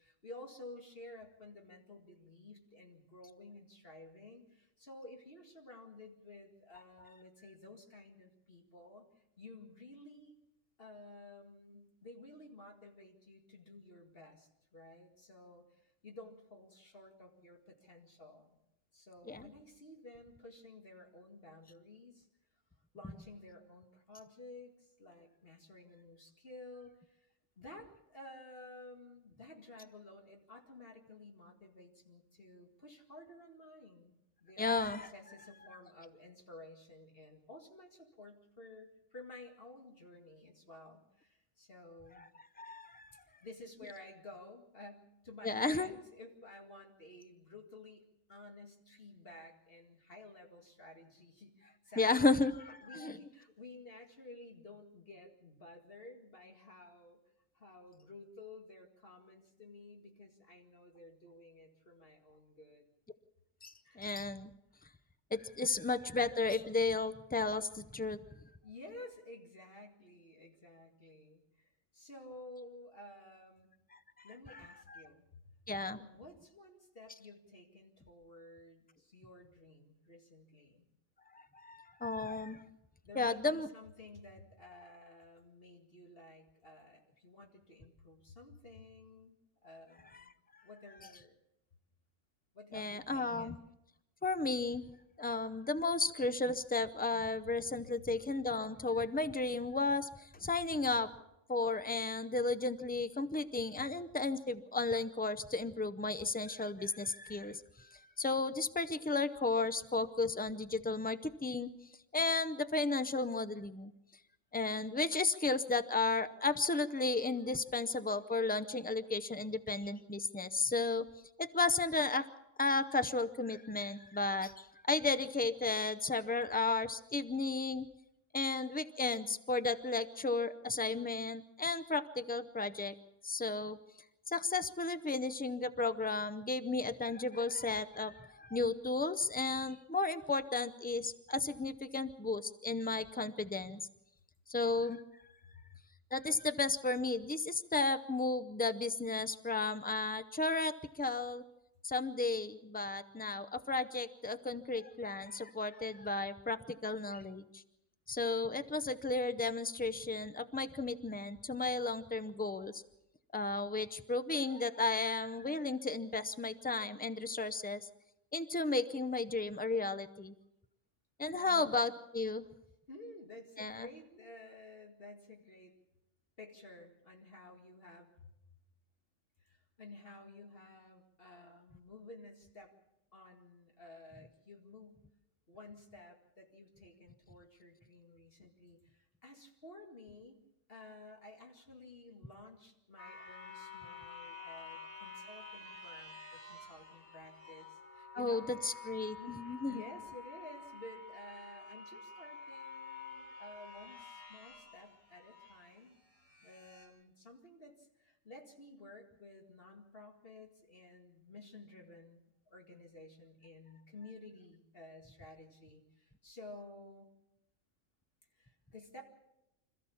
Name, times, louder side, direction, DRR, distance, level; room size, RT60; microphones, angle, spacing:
voice 1, 0.0-10.3 10.8-18.6 18.9-22.3 22.9-27.3 27.6-34.8 35.1-42.3 43.1-52.4 52.8-57.2 57.5-62.9 63.8-64.1 68.6-73.7 74.2-75.5 75.9-80.9 83.0-89.4 89.6-90.3 90.6-91.4 92.5-93.6 103.8-103.9 145.5-145.8 171.3-171.9 172.9-175.7 176.4-178.3 179.4-182.7 183.1-185.0 185.5-190.4 190.7-198.6 199.0-206.0 206.4-217.1 218.4-219.1, left 2 dB, 45° left, 2 dB, 2.3 m, -53 dB
voice 2, 34.6-35.1 42.6-43.2 45.4-46.0 52.0-53.2 63.6-64.5 65.3-68.2 74.9-75.0 75.7-76.0 81.5-82.6 83.2-83.7 92.7-93.6 94.2-94.9 95.2-101.1 101.5-111.7 112.1-113.9 114.5-121.1 121.4-122.3 122.6-127.9 128.3-132.9 133.2-133.8 134.3-143.8 144.5-145.0 146.1-151.4 151.8-157.6 158.1-162.8 163.3-167.9 168.3-170.3 171.2-172.4 173.6-173.9 198.1-199.8, left 3 dB, 15° left, 13 dB, 0.3 m, -34 dB
sound 1, 193.0-205.7 206.2-206.9, left 4 dB, 85° left, 4.4 m, -50 dB
26.0 x 14.5 x 7.1 m, 0.88 s
omnidirectional pair, 1.3 m